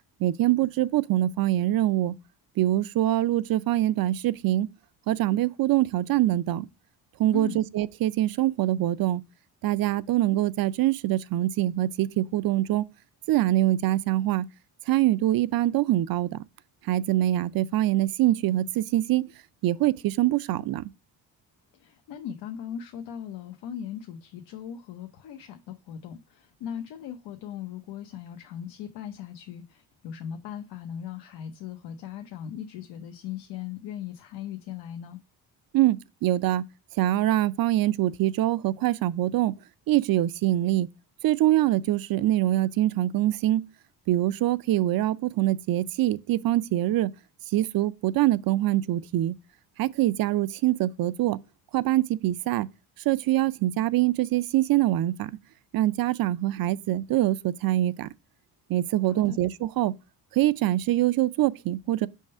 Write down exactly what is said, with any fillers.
每天布置不同的方言任务，比如说录制方言短视频和长辈互动挑战等等。通过这嗯，些贴近生活的活动，大家都能够在真实的场景和集体互动中自然的用家乡话，参与度一般都很高的。孩子们呀，对方言的兴趣和自信心也会提升不少呢。那你刚刚说到了方言主题周和快闪的活动，那这类活动如果想要长期办下去，有什么办法能让孩子和家长一直觉得新鲜，愿意参与进来呢？嗯，有的。想要让方言主题周和快闪活动一直有吸引力，最重要的就是内容要经常更新。比如说，可以围绕不同的节气、地方节日、习俗不断的更换主题，还可以加入亲子合作、跨班级比赛、社区邀请嘉宾这些新鲜的玩法，让家长和孩子都有所参与感。每次活动好的，结束后，可以展示优秀作品或者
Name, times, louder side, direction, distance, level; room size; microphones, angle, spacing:
voice 1, 0.2-2.1 2.6-4.7 5.1-6.7 7.2-9.2 9.6-12.9 13.3-14.5 14.9-16.4 16.8-19.3 19.6-20.9 35.7-36.6 37.0-39.5 39.9-40.9 41.2-43.6 44.1-47.1 47.5-49.4 49.8-51.4 51.7-52.7 53.1-55.3 55.7-58.1 58.7-59.9 60.3-62.1, right 14 dB, 60° right, 0.5 m, -24 dB
voice 2, 21.7-35.2 59.0-59.4, left 9 dB, 85° left, 0.8 m, -38 dB
5.3 x 3.7 x 5.3 m
cardioid pair, 110°, 39 cm